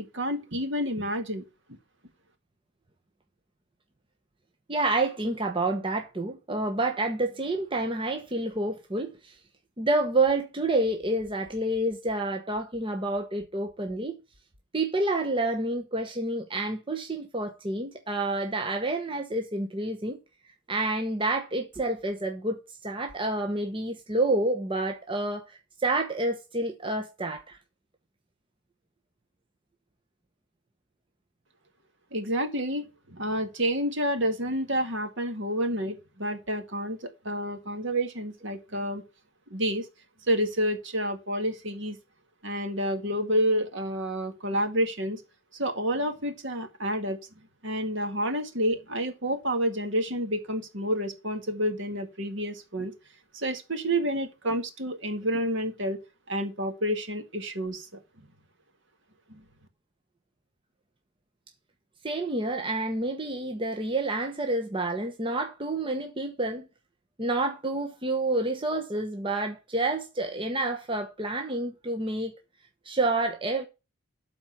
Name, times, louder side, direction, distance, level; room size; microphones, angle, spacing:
voice 1, 0.1-1.4 32.1-39.0 39.5-39.9 40.3-42.0 42.4-45.2 45.5-47.2 47.6-52.9 53.3-56.0 56.3-58.3 59.3-59.4, equal, 55° right, 1.9 m, -29 dB
voice 2, 4.7-9.4 9.8-14.2 14.7-20.2 20.7-27.6 62.0-66.7 67.2-72.3 72.8-73.7, right 2 dB, 25° right, 0.9 m, -29 dB
12.0 x 4.4 x 5.8 m
head